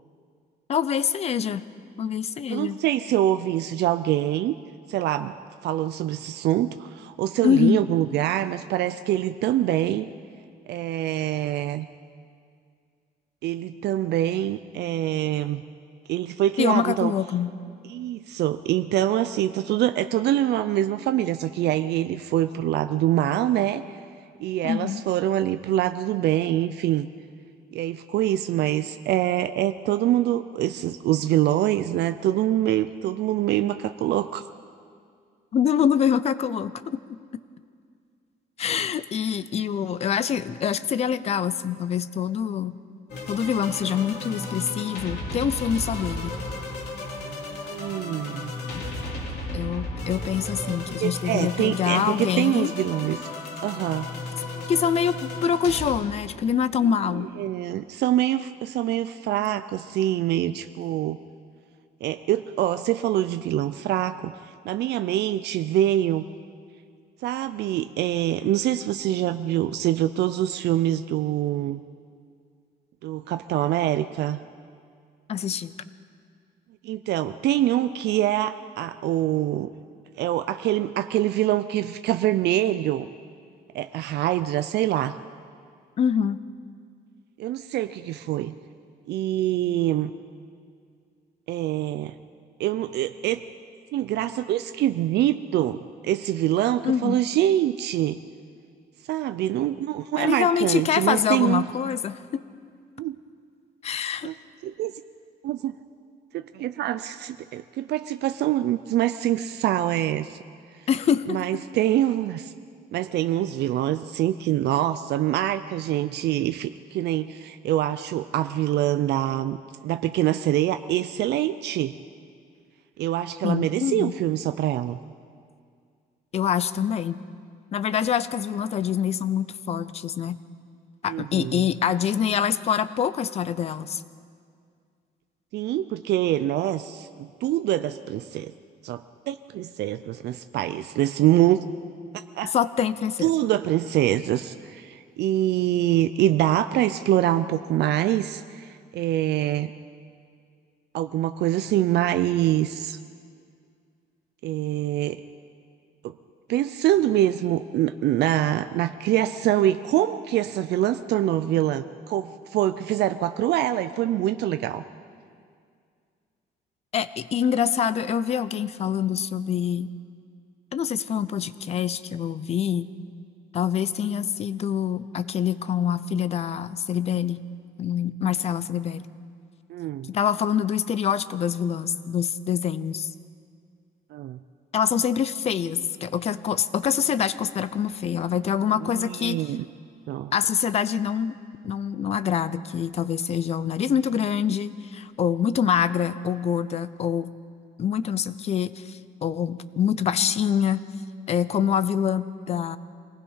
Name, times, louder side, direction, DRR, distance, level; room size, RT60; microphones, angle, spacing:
voice 1, 0.7-1.6 2.0-2.8 7.4-7.8 16.6-17.5 24.6-25.0 35.5-37.0 38.6-42.7 43.3-46.4 48.7-48.8 49.5-52.7 54.7-57.3 75.3-75.8 86.0-86.4 96.8-97.2 100.2-102.5 103.8-104.3 110.9-111.4 123.4-124.1 126.3-127.2 127.7-130.4 131.0-134.0 142.5-143.3 166.9-169.9 170.7-172.9 173.5-177.4 177.8-179.0 180.1-183.1 184.7-189.4 190.3-191.4 191.6-197.3 197.8-200.8 201.3-202.8, left 8 dB, 40° left, 16 dB, 0.6 m, -25 dB
voice 2, 2.5-4.5 4.9-5.3 5.6-10.1 10.7-11.9 13.4-15.6 16.1-17.1 17.9-24.0 24.4-27.1 27.7-34.4 39.5-39.6 47.7-48.5 50.6-53.2 53.6-54.1 57.1-61.2 62.0-64.3 64.6-66.3 67.2-71.8 73.0-74.4 76.8-79.7 80.2-83.1 83.7-85.2 87.4-88.5 89.1-90.1 91.5-92.2 92.6-93.4 93.9-98.2 99.1-101.6 103.0-103.2 104.2-104.3 104.6-104.9 105.4-105.7 106.3-110.4 111.3-112.5 112.9-119.6 119.8-121.9 123.0-125.0 131.1-131.7 135.5-138.5 138.8-141.7 142.3-142.5 143.2-149.7 150.9-153.0 154.4-155.2 156.0-156.1 156.5-164.8 179.7-180.1 184.1-184.4 188.8-189.7 190.1-190.3, right 13 dB, 80° right, 11 dB, 0.5 m, -25 dB
sound 1, 43.1-55.9, left 2 dB, 75° left, 3.6 m, -34 dB
25.5 x 19.0 x 5.6 m, 2.2 s
cardioid pair, 170°, 17 cm